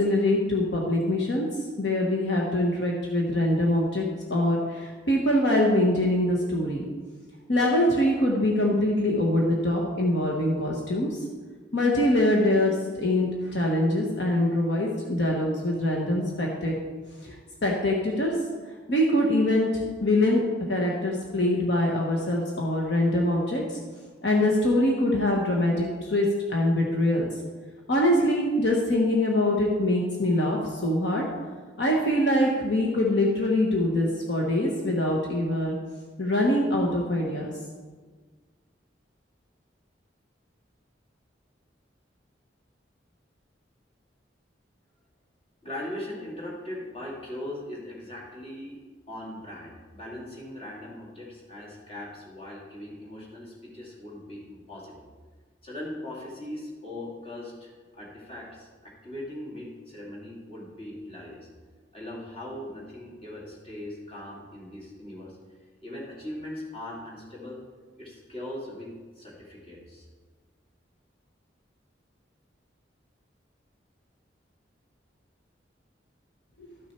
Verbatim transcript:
Similarly to public missions, where we have to interact with random objects or people while maintaining the story. Level three could be completely over the top, involving costumes, multi layered themed challenges, and improvised dialogues with random spectac- spectators. We could event villain characters played by ourselves or random objects, and the story could have dramatic twists and betrayals. Honestly, just thinking about it makes me laugh so hard. I feel like we could literally do this for days without even running out of ideas. Graduation interrupted by chaos is exactly on brand. Balancing random objects as caps while giving emotional speeches would be impossible. Sudden prophecies or cursed artifacts activating mid ceremony would be hilarious. I love how nothing ever stays calm in this universe. Even achievements are unstable. It's chaos with certificates.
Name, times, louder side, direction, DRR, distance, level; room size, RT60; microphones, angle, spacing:
voice 1, 0.0-1.5 1.8-6.8 7.5-11.2 11.7-16.7 17.2-17.3 17.6-18.3 18.9-20.4 20.7-23.8 24.2-27.3 27.9-31.2 31.8-35.8 36.2-37.5, left 1 dB, 70° left, -1 dB, 1.2 m, -24 dB
voice 2, 45.6-55.0 55.6-61.5 61.9-65.4 65.8-67.6 68.0-70.1, left 1 dB, 30° left, -4 dB, 2.8 m, -40 dB
13.0 x 6.2 x 4.5 m, 1.4 s
head